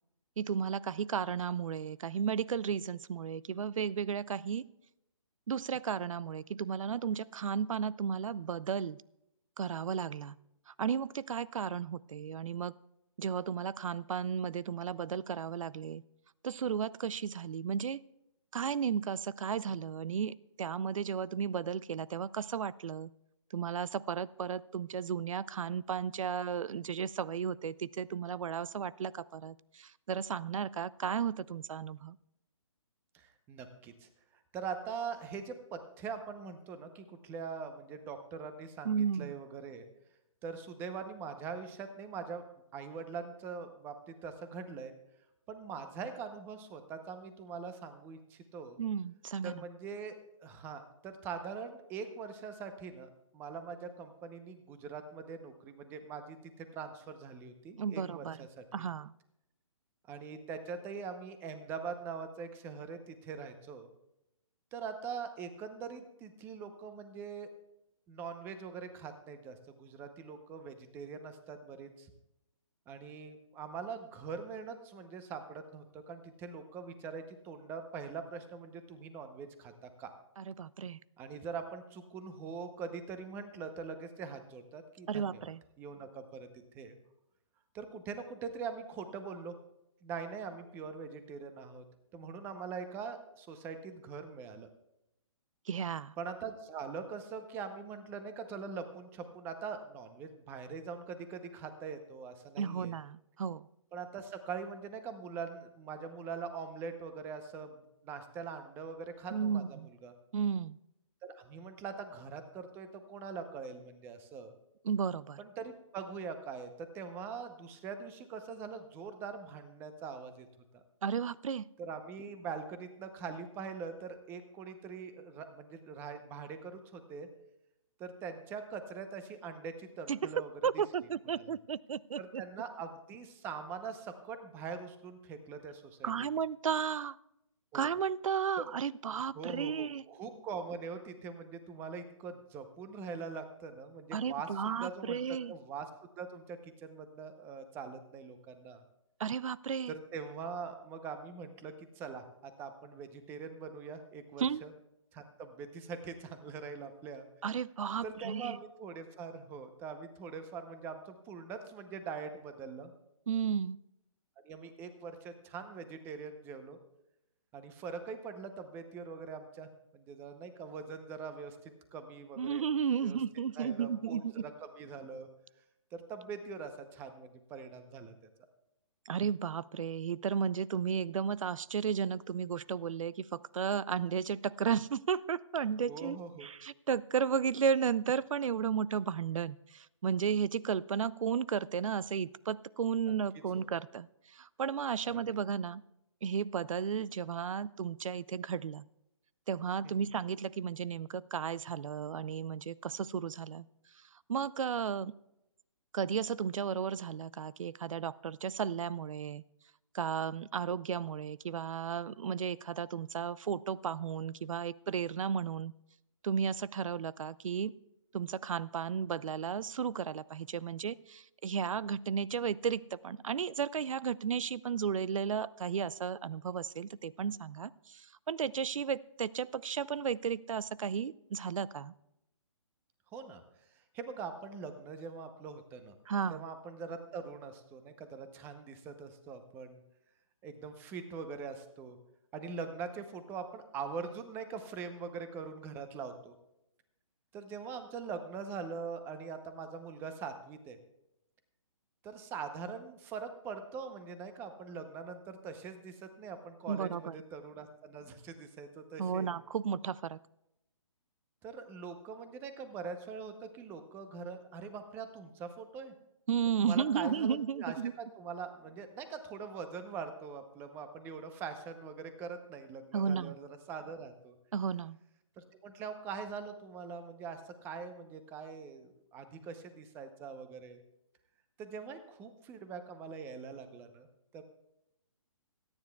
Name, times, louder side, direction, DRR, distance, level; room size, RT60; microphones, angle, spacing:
voice 1, 0.4-4.7 5.5-9.0 9.6-10.4 10.7-12.7 13.2-16.0 16.4-18.0 18.5-23.1 23.5-32.2 38.8-39.3 48.8-49.6 57.8-58.5 58.7-59.1 80.4-81.0 85.1-85.6 95.7-96.1 102.6-103.7 109.3-109.9 110.3-110.8 114.8-115.4 121.0-121.7 130.1-130.3 130.6-132.4 136.0-137.2 137.7-140.0 144.1-145.5 149.2-149.9 154.4-154.6 157.4-158.6 163.3-163.8 172.4-174.4 179.1-195.8 196.2-198.8 199.5-203.7 204.3-205.1 205.9-209.4 209.9-215.7 216.2-217.7 218.1-231.9 236.1-236.4 256.7-257.1 259.0-260.2 266.3-267.9 272.9-273.3 274.5-275.0, right 7 dB, 75° right, 21 dB, 0.5 m, -34 dB
voice 2, 33.1-39.9 40.4-42.4 42.7-44.9 45.5-48.8 49.4-58.6 60.1-63.9 64.7-67.5 68.1-72.1 72.9-80.1 81.2-85.5 85.8-86.5 86.7-86.9 87.7-89.6 90.0-91.8 92.1-94.7 96.2-102.9 103.9-110.1 111.2-114.5 115.4-120.5 120.7-120.8 121.8-127.3 128.0-130.8 131.3-131.5 132.2-136.1 137.7-137.9 139.3-144.5 144.8-145.2 145.5-145.9 146.2-148.8 149.9-154.7 155.1-157.3 158.0-162.9 164.4-166.8 167.5-172.6 173.0-173.2 173.6-175.3 175.9-178.1 185.9-186.5 193.5-193.7 195.1-195.2 199.8-200.1 233.1-233.4 233.9-236.0 236.3-239.8 240.4-242.0 242.3-246.3 247.3-250.8 252.0-259.3 261.4-265.9 266.6-274.3 275.4-280.8 281.6-284.1 284.3-284.4, right 5 dB, 10° right, 9 dB, 0.7 m, -43 dB
26.0 x 9.7 x 2.3 m, 0.85 s
hypercardioid pair, 155°, 17 cm